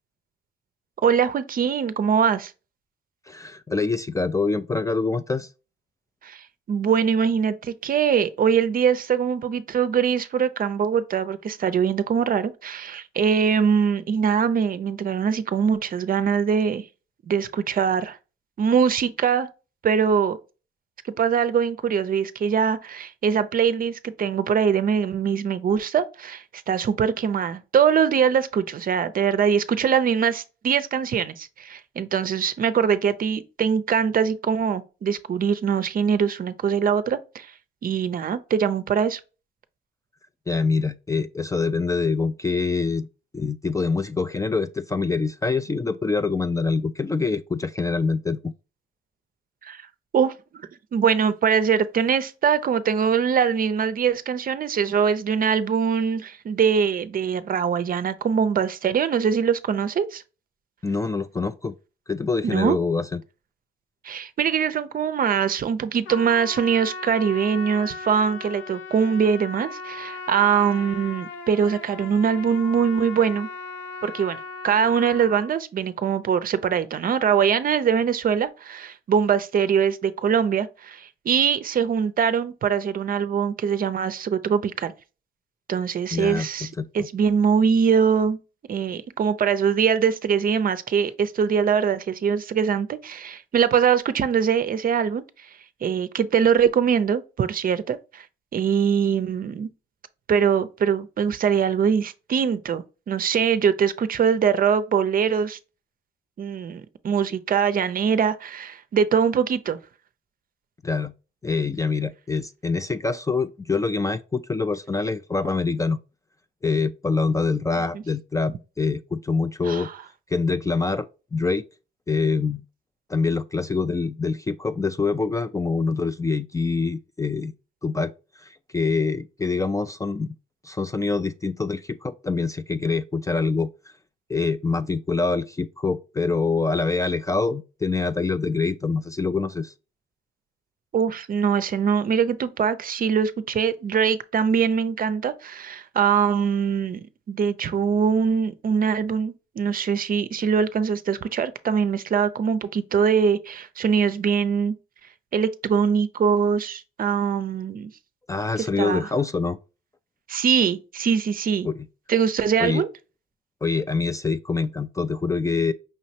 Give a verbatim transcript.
Hola Joaquín, ¿cómo vas? Hola Jessica, ¿todo bien por acá? ¿Tú cómo estás? Bueno, imagínate que hoy el día está como un poquito gris por acá en Bogotá porque está lloviendo como raro. Em, y nada, me, me entraron así como muchas ganas de, de escuchar música, pero es que pasa algo bien curioso y es que ya esa playlist que tengo por ahí de me- mis me gusta está súper quemada. Todos los días la escucho, o sea, de verdad, y escucho las mismas diez canciones. Entonces me acordé que a ti te encanta así como descubrir nuevos géneros, una cosa y la otra, y nada, te llamo para eso. Ya, mira, eh, eso depende de con qué eh, tipo de música o género estés familiarizado. Yo sí te podría recomendar algo. ¿Qué es lo que escuchas generalmente tú? Uf, bueno, para serte honesta, como tengo las mismas diez canciones, eso es de un álbum de, de Rawayana con Bomba Estéreo, no sé si los conoces, No, no los conozco. ¿Qué tipo de ¿no? género hacen? Mira que ellos son como más, un poquito más sonidos caribeños, funk, electrocumbia y demás, Am, pero sacaron un álbum muy, muy bueno, porque bueno, cada una de las bandas viene como por separadito, ¿no? Rawayana es de Venezuela, Bomba Estéreo es de Colombia, y se juntaron para hacer un álbum que se llama Astro Tropical. Entonces Ya, es, perfecto. es bien movido, eh, como para esos días de estrés y demás, que estos días la verdad sí ha sido estresante. Me la he pasado escuchando ese, ese álbum, eh, que te lo recomiendo, por cierto. Y, mm, pero, pero me gustaría algo distinto. No sé, yo te escucho el de rock, boleros, mm, música llanera, de todo un poquito. Claro. Eh, ya, mira, es, en ese caso, yo lo que más escucho en lo personal es rap americano. Eh, por la onda del rap, del trap. Eh, escucho mucho Kendrick Lamar, Drake. eh, También los clásicos del, del hip hop de su época, como Notorious B I G, eh, Tupac, que, que digamos son, son sonidos distintos del hip hop. También si es que queréis escuchar algo eh, más vinculado al hip hop, pero a la vez alejado, tiene a Tyler, The Creator, no sé si lo conoces. Uf, no, ese no. Mira que Tupac sí lo escuché. Drake también me encanta. Am, de hecho, hubo un, un álbum, no sé si, si lo alcanzaste a escuchar, que también mezclaba como un poquito de sonidos bien electrónicos. am, Ah, el que sonido de está. House, ¿o no? Sí, sí, sí, sí. Oye, ¿Te gustó ese álbum? oye, oye, a mí ese disco me encantó, te juro que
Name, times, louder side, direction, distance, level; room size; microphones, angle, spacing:
voice 1, 1.0-2.5 6.2-16.9 17.3-18.2 18.6-19.5 19.8-20.4 21.2-37.5 37.8-39.2 49.6-49.8 50.1-50.3 50.9-60.2 62.4-62.8 64.0-73.5 74.0-74.4 74.6-84.9 85.7-86.7 86.9-88.4 88.7-95.2 95.8-98.2 98.5-99.7 100.3-105.6 106.4-109.8 117.9-118.0 119.6-119.9 140.9-147.0 147.3-154.7 155.3-157.9 158.8-159.1 160.3-161.7 162.1-162.9, right 7 dB, 45° right, 0.5 m, -22 dB
voice 2, 3.3-5.5 40.5-43.1 43.3-48.5 60.8-61.7 62.1-63.2 86.1-86.9 110.8-111.1 111.4-116.0 116.6-119.9 120.3-121.6 122.1-122.6 123.1-127.5 127.8-128.1 128.4-130.3 130.6-133.7 134.3-139.7 158.3-159.6 161.6-161.9 162.6-162.8 163.6-165.7, left 4 dB, 15° left, 0.3 m, -25 dB
Trumpet, 66.0-75.5, left 3 dB, 85° left, 0.9 m, -37 dB
5.7 x 3.0 x 2.8 m
cardioid pair, 90°, 20 cm